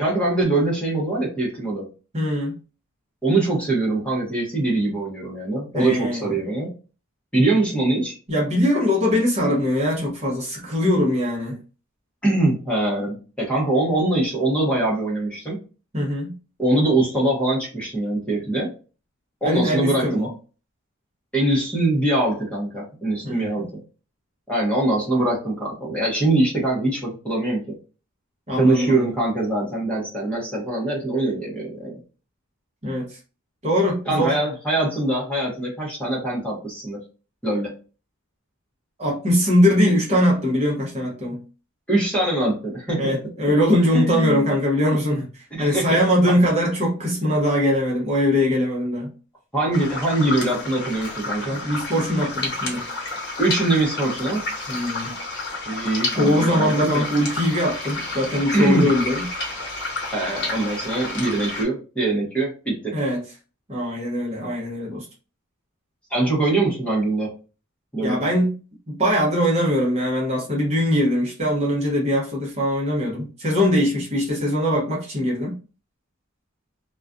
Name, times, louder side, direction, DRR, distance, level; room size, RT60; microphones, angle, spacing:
voice 1, 0.0-1.9 3.2-6.7 7.3-8.1 12.2-15.6 16.6-18.7 19.4-20.3 21.3-23.8 24.5-27.7 28.6-32.0 34.1-37.0 37.4-37.7 41.9-43.2 43.9-44.5 44.9-45.0 45.5-46.0 49.5-51.6 53.4-54.4 55.7-57.0 58.5-58.9 60.1-62.9 66.1-67.3 67.9-68.2, right 2 dB, 5° left, -4 dB, 0.8 m, -23 dB
voice 2, 2.1-2.6 5.7-6.3 8.3-11.6 15.9-16.4 19.4-20.3 23.2-23.7 28.5-29.2 32.8-33.2 33.6-34.3 39.0-41.4 43.0-45.3 45.6-49.1 51.5-52.8 54.7-55.1 56.2-59.3 62.9-63.2 63.7-65.1 68.0-68.6 68.9-75.6, equal, 30° right, -3 dB, 0.8 m, -21 dB
sound 1, 49.7-61.6, left 2 dB, 50° left, 1.0 m, -30 dB
2.3 x 2.3 x 2.5 m, 0.34 s
head